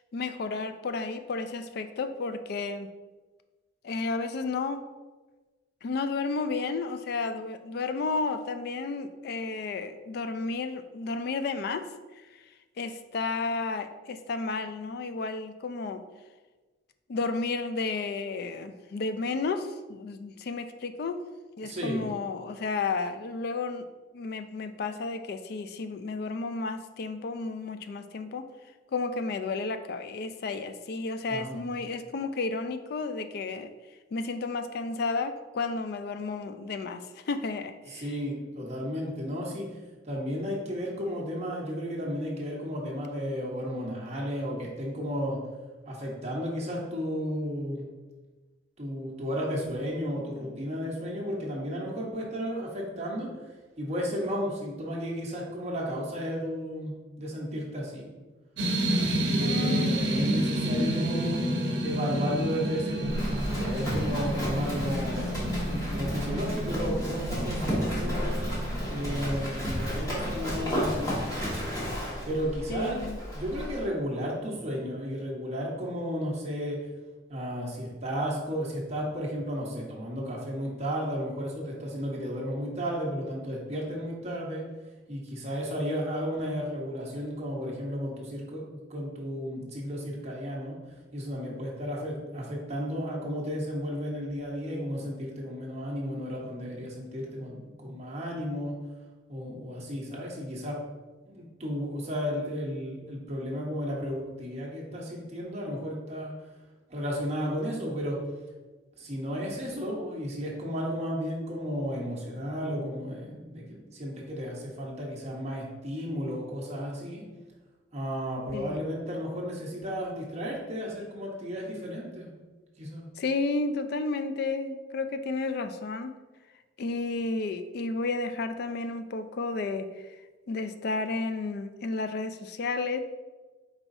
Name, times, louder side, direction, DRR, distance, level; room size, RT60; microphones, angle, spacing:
voice 1, 0.1-2.9 3.8-4.8 5.8-11.9 12.8-16.0 17.1-21.2 21.6-23.9 24.1-28.5 28.9-33.7 34.1-38.2 59.4-60.4 72.7-73.2 118.5-118.8 123.2-126.1 126.8-130.1 130.5-133.0, left 3 dB, 60° left, 9 dB, 0.3 m, -32 dB
voice 2, 21.6-22.0 31.3-31.6 37.9-39.7 40.0-45.4 45.9-47.9 48.8-53.3 53.8-58.0 58.9-61.4 61.8-68.3 68.9-71.3 72.3-73.0 73.3-76.8 77.3-84.6 85.1-90.8 91.1-98.7 99.3-100.8 101.3-106.3 106.9-108.2 109.0-117.2 117.9-122.3 122.8-123.1, equal, 35° right, -3 dB, 1.0 m, -33 dB
sound 1, 58.6-72.0, right 1 dB, 75° right, 0.8 m, -31 dB
Livestock farm animals working animals, 63.1-73.8, equal, 20° left, 1.3 m, -32 dB
4.7 x 4.0 x 2.6 m, 1.2 s
head